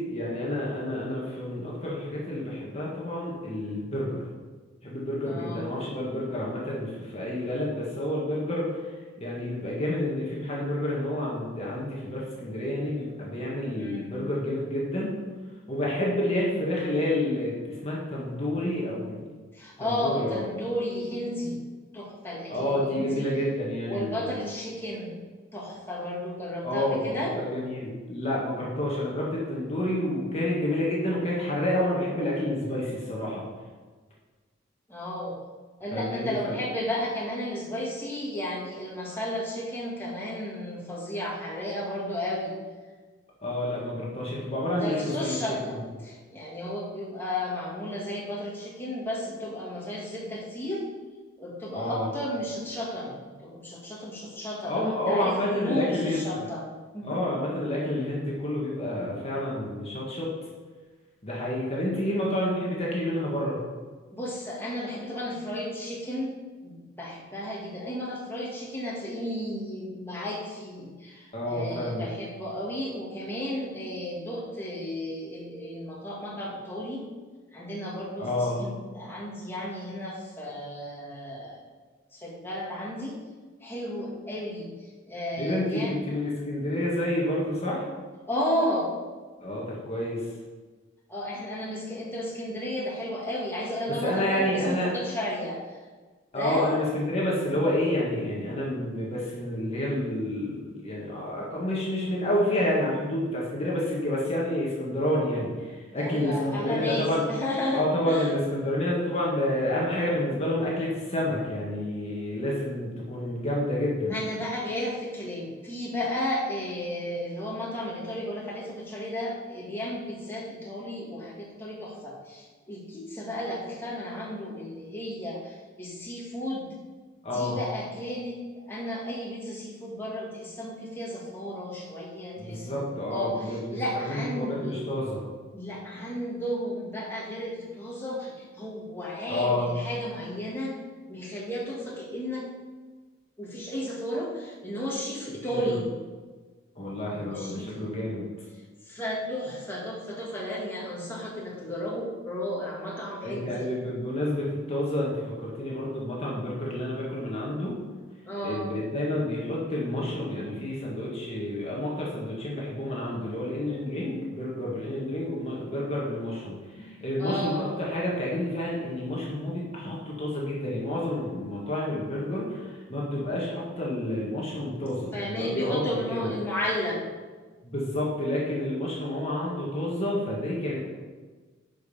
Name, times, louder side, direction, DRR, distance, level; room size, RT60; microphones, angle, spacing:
voice 1, 0.0-4.2 4.8-8.9 9.2-15.2 15.7-19.2 19.8-20.4 22.5-24.4 26.6-33.4 35.9-36.6 43.4-45.8 51.7-52.1 54.6-56.5 57.0-60.3 61.2-63.6 71.3-72.1 78.2-78.6 85.4-87.8 89.4-90.3 94.0-94.9 96.3-107.2 107.7-114.2 127.2-127.6 132.4-135.2 139.3-139.7 145.5-145.8 146.7-148.2 153.2-157.8 158.4-175.8 176.1-176.3 177.6-180.8, left 1 dB, 30° left, -4 dB, 1.7 m, -29 dB
voice 2, 5.3-5.8 13.8-14.3 19.5-21.6 21.9-23.3 23.9-25.2 25.5-27.3 34.9-35.3 35.8-42.5 44.8-50.9 51.4-56.6 56.9-57.2 64.1-66.3 66.6-77.1 77.5-81.6 82.1-83.2 83.6-84.7 85.1-85.9 88.3-88.9 91.1-95.8 96.3-96.8 105.9-108.3 114.1-126.7 127.3-128.4 128.7-134.8 135.5-140.8 141.1-142.4 143.4-145.9 147.1-147.8 148.9-153.7 158.2-158.7 166.8-167.7 175.1-177.0, left 1 dB, 10° left, -5 dB, 1.9 m, -33 dB
9.4 x 5.3 x 5.6 m, 1.4 s
head